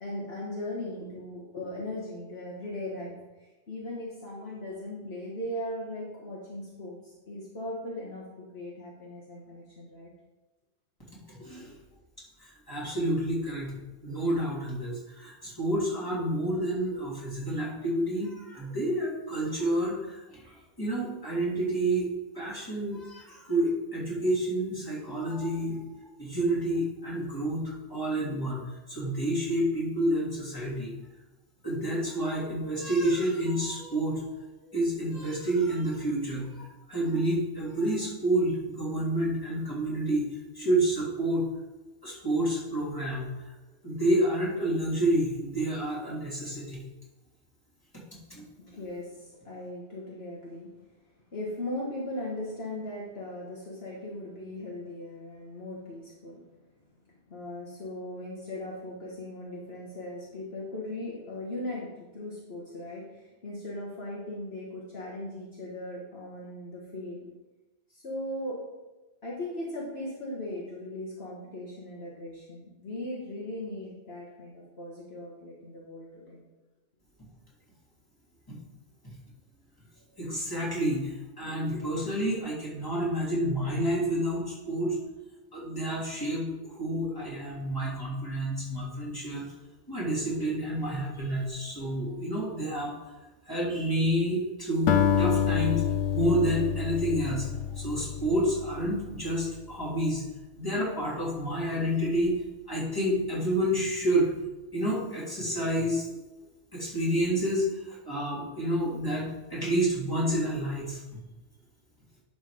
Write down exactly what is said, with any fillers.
and, and journey into uh, energy into everyday life. Even if someone doesn't play, they are like watching sports is powerful enough to create happiness and connection, right? Absolutely correct. No doubt in this. Sports are more than a physical activity. They are culture, you know, identity, passion, co- education, psychology, unity, and growth all in one. So they shape people and society. That's why investigation in sports is investing in the future. I believe every school, government, and community should support sports program. They aren't a luxury; they are a necessity. Yes, I totally agree. If more people understand that, uh, the society would be healthier and more peaceful. Uh, so instead of focusing on differences, people could re, uh, unite through sports, right? Instead of fighting, they could challenge each other on the field. So I think it's a peaceful way to release competition and aggression. We really need that kind of positive outlet in the world today. Exactly. And personally, I cannot imagine my life without sports. Uh, They have shaped who I am, my confidence, my friendships, my discipline, and my happiness. So, you know, they have helped me through tough times more than anything else. So, sports aren't just hobbies, they are a part of my identity. I think everyone should, you know, exercise experiences, uh, you know, that at least once in a life.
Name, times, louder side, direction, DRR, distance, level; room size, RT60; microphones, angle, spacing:
voice 1, 0.0-10.1 11.4-11.7 48.6-50.7 51.3-56.4 57.3-67.2 67.9-68.6 69.2-76.4, left 1 dB, 60° left, -5 dB, 1.7 m, -38 dB
voice 2, 11.3-11.7 12.7-13.7 14.0-20.4 20.8-22.1 22.3-25.8 26.2-28.6 28.9-30.9 31.6-34.3 34.7-36.6 36.9-40.3 40.5-41.5 42.0-43.3 43.8-46.8 80.2-81.1 81.4-85.0 85.5-86.5 86.8-89.4 89.9-92.9 93.5-95.8 96.1-97.5 97.7-100.2 100.6-102.4 102.7-104.3 104.7-106.1 106.7-111.0, right 1 dB, 20° left, -7 dB, 2.9 m, -29 dB
Acoustic guitar, 94.9-99.3, left 8 dB, 85° left, 0.9 m, -28 dB
11.0 x 4.1 x 4.9 m, 1.1 s
omnidirectional pair, 1.2 m